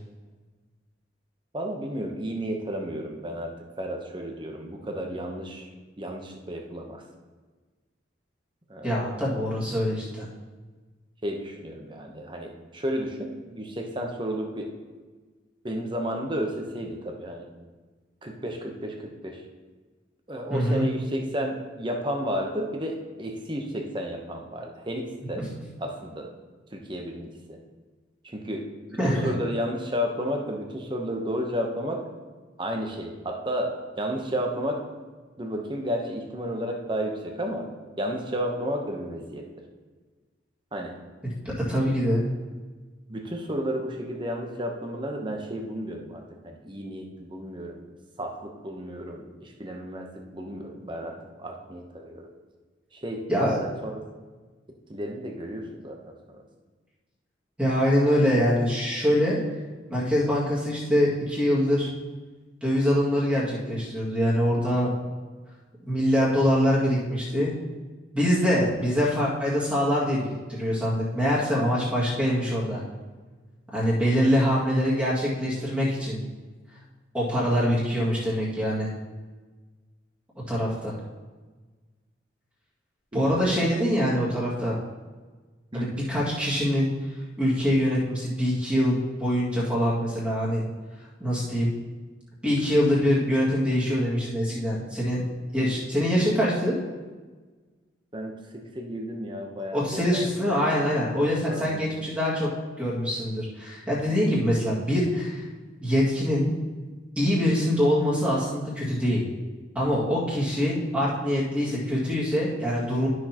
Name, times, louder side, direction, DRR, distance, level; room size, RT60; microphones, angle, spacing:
voice 1, 1.5-5.7 6.0-7.0 8.7-9.4 11.2-14.7 15.6-17.5 18.2-19.4 20.3-25.4 25.8-26.3 26.7-27.6 28.2-32.1 32.6-34.9 35.4-37.7 38.0-39.5 40.7-41.0 43.1-47.8 48.2-52.3 52.9-54.0 54.9-56.4 74.2-74.5 83.1-83.8 85.7-85.9 98.1-100.5 101.5-102.0 104.1-104.4, equal, 25° right, 2 dB, 1.0 m, -32 dB
voice 2, 8.8-10.3 20.5-20.9 29.0-29.3 41.4-42.2 53.3-53.5 57.6-59.4 59.9-61.9 62.6-64.9 65.8-67.5 68.1-70.2 70.5-72.8 73.7-76.2 77.1-78.9 80.5-80.9 83.1-84.8 85.7-86.9 87.4-90.6 91.2-91.7 92.4-95.2 95.5-96.8 99.7-102.5 102.8-105.5 105.8-106.5 107.2-109.2 109.7-113.1, equal, 5° right, -7 dB, 2.1 m, -24 dB
12.0 x 6.3 x 3.0 m, 1.3 s
head